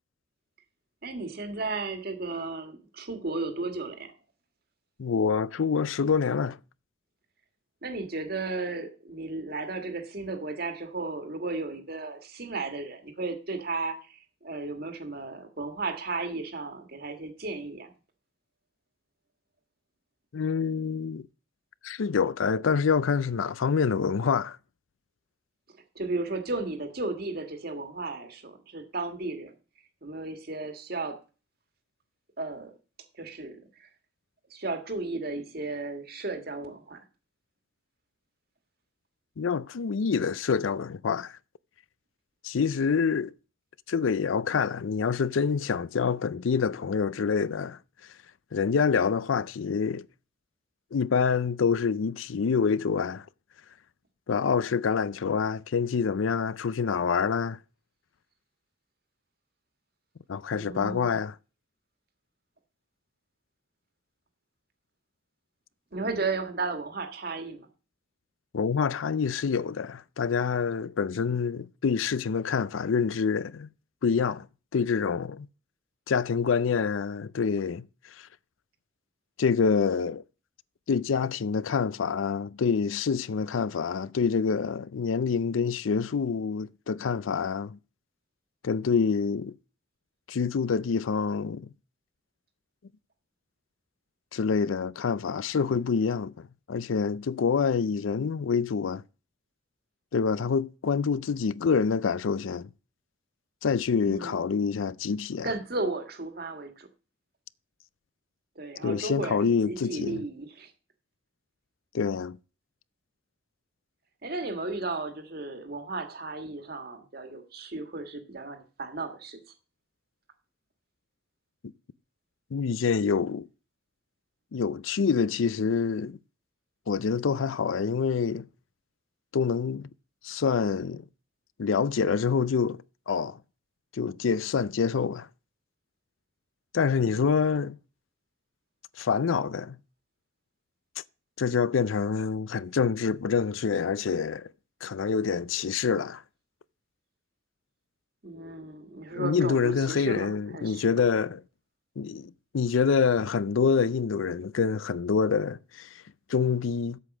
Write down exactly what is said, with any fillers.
哎，你现在这个出国有多久了呀？我出国十多年了。那你觉得你来到这个新的国家之后，如果有一个新来的人，你会对他，呃，有没有什么文化差异上给他一些建议呀？嗯，是有的，但是要看是哪方面的文化。就比如说，就你的就地的这些文化来说，是当地人，有没有一些需要，呃，就是需要注意的一些社交文化？要注意的社交文化。其实这个也要看了，你要是真想交本地的朋友之类的，人家聊的话题一般都是以体育为主啊，对吧？澳式橄榄球啊，天气怎么样啊，出去哪儿玩啦，然后开始八卦嗯，呀。你会觉得有很大的文化差异吗？文化差异是有的，大家本身对事情的看法、认知不一样，对这种家庭观念啊，对这个对家庭的看法啊，对事情的看法啊，对这个年龄跟学术的看法啊，跟对居住的地方之类的看法是会不一样的，而且就国外以人为主啊。对吧？他会关注自己个人的感受先，再去考嗯，虑一下集体啊。更自我出发为主。对，然后对，中国人是先考虑集体利自己。益。对呀。哎，那你有没有遇到就是文化差异上比较有趣，或者是比较让你烦恼的事情？遇见有有趣的，其实我觉得都还好哎，因为都能算了解了之后就哦，就接算接受吧。但是你说烦恼的，这就要变成很政治不正确，而且可能有点歧视了。嗯，你是说印度种族人跟黑歧视吗？人，你觉还是？得你你觉得很多的印度人跟很多的中低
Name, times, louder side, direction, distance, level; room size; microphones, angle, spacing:
voice 1, 1.0-4.1 7.8-17.9 26.0-29.5 30.0-31.2 32.4-32.7 33.2-33.9 34.5-37.0 60.5-61.2 65.9-67.7 104.0-104.8 105.4-106.9 108.6-110.7 114.2-119.4 137.0-137.3 148.2-151.0, right 3 dB, 50° right, 1.8 m, -34 dB
voice 2, 5.0-6.6 20.3-21.2 21.8-24.6 39.4-41.4 42.4-43.3 43.9-47.8 48.5-50.0 50.9-53.2 54.3-57.6 60.3-61.3 68.5-73.7 74.0-74.5 74.7-75.5 76.1-77.8 79.4-80.2 80.9-87.8 88.6-89.5 90.3-91.7 94.3-99.0 100.1-102.7 103.6-105.5 108.8-110.2 111.9-112.4 122.5-123.5 124.5-126.2 126.9-128.4 129.3-129.9 130.2-131.0 131.6-132.8 133.1-133.4 133.9-135.3 136.7-137.8 139.0-139.8 141.4-144.5 144.8-146.2 149.1-151.4 152.0-155.9 156.3-157.0, left 5 dB, 90° left, 0.5 m, -26 dB
8.4 x 7.7 x 6.1 m
head